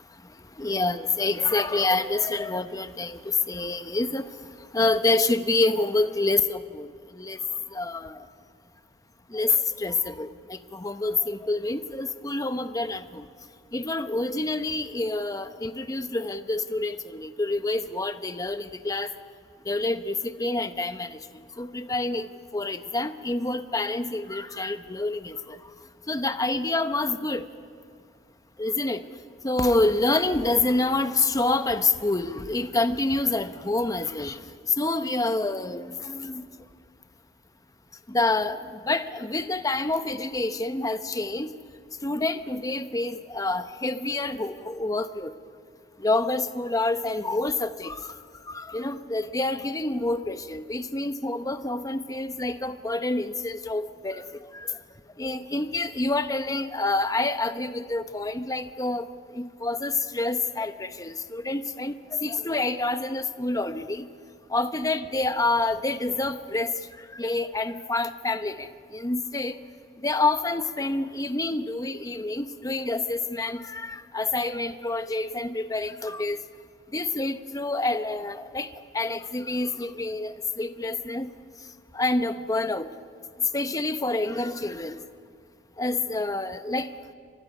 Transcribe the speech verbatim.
Yes, exactly. I understand what you are trying to say is uh, there should be a homework less of work, less uh, less stressable. Like homework simple means uh, school homework done at home. It was originally uh, introduced to help the students only to revise what they learn in the class, develop discipline and time management. So preparing it for exam involved parents in their child learning as well. So the idea was good, isn't it? So learning does not stop at school; it continues at home as well. So we are the but with the time of education has changed, students today face a heavier ho- ho- workload, longer school hours and more subjects. You know that they are giving more pressure, which means homework often feels like a burden instead of benefit. In, in case you are telling, uh, I agree with your point, like uh, it causes stress and pressure. Students spend six to eight hours in the school already. After that they are they deserve rest, play and fun, family time. Instead they often spend evening doing evenings doing assessments, assignment projects and preparing for tests. This leads through an uh, like anxiety, sleeping, sleeplessness and a burnout, especially for younger children. As uh, like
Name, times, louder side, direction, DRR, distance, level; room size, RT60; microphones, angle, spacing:
voice 1, 0.6-4.3 4.7-7.4 7.7-8.2 9.3-13.2 13.7-19.1 19.7-22.3 22.5-25.6 26.1-27.5 28.6-29.0 29.4-34.4 34.8-36.5 38.1-41.5 42.0-45.3 46.0-48.1 48.5-54.2 54.5-54.7 55.2-59.1 59.3-64.0 64.5-66.8 67.1-69.6 70.0-76.4 76.9-78.7 78.9-81.3 81.9-82.9 83.5-85.0 85.8-86.9, left 2 dB, 20° left, 10 dB, 0.8 m, -27 dB
29.5 x 25.0 x 5.5 m, 2.1 s
head